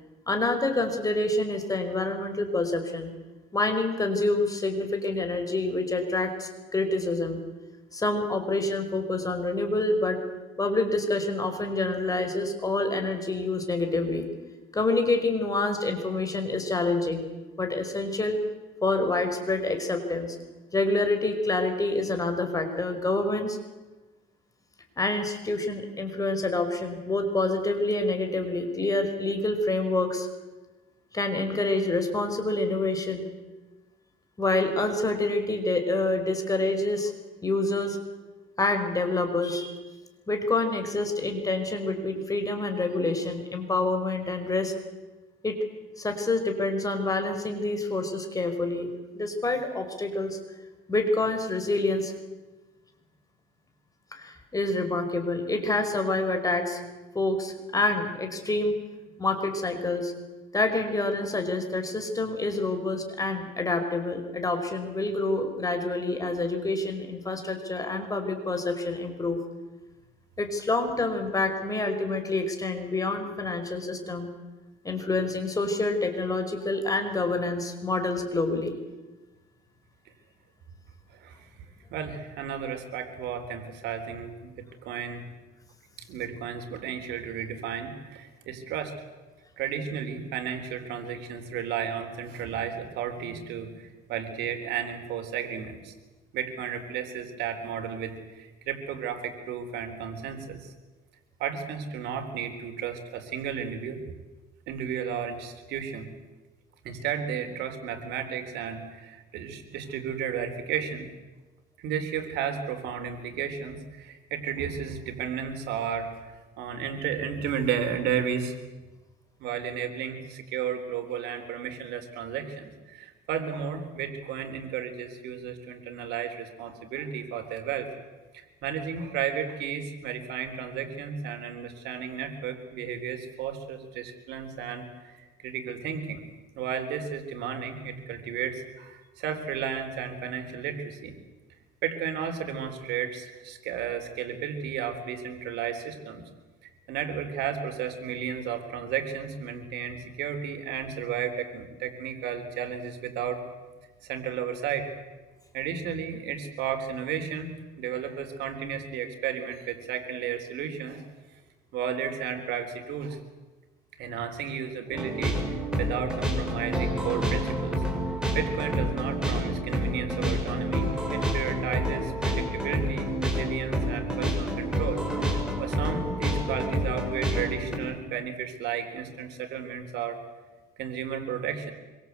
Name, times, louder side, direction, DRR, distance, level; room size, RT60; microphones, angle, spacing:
voice 1, 0.3-3.1 3.5-7.4 7.9-10.2 10.6-14.3 14.7-17.2 17.6-18.4 18.8-20.4 20.7-23.6 25.0-30.3 31.1-33.3 34.4-37.1 37.4-38.0 38.6-39.8 40.3-44.7 45.4-45.6 46.0-50.4 50.9-52.1 54.1-56.8 57.1-58.8 59.2-60.1 60.5-69.4 70.4-74.3 74.8-78.8, left 2 dB, 20° left, 6 dB, 5.0 m, -27 dB
voice 2, 81.9-85.2 86.1-88.9 89.6-95.9 96.3-100.7 101.4-104.0 104.7-106.1 106.8-111.1 111.8-116.2 116.6-118.5 119.4-127.9 128.3-136.2 136.6-141.1 141.8-146.2 146.6-153.4 154.0-154.9 155.5-157.5 157.8-161.0 161.7-163.2 164.0-167.8 168.3-180.2 180.8-181.7, right 8 dB, 80° right, 6 dB, 3.9 m, -33 dB
sound 1, 164.9-177.8, equal, 5° right, 6.6 m, -28 dB
26.0 x 24.0 x 8.3 m, 1.2 s
cardioid pair, 110°, 17 cm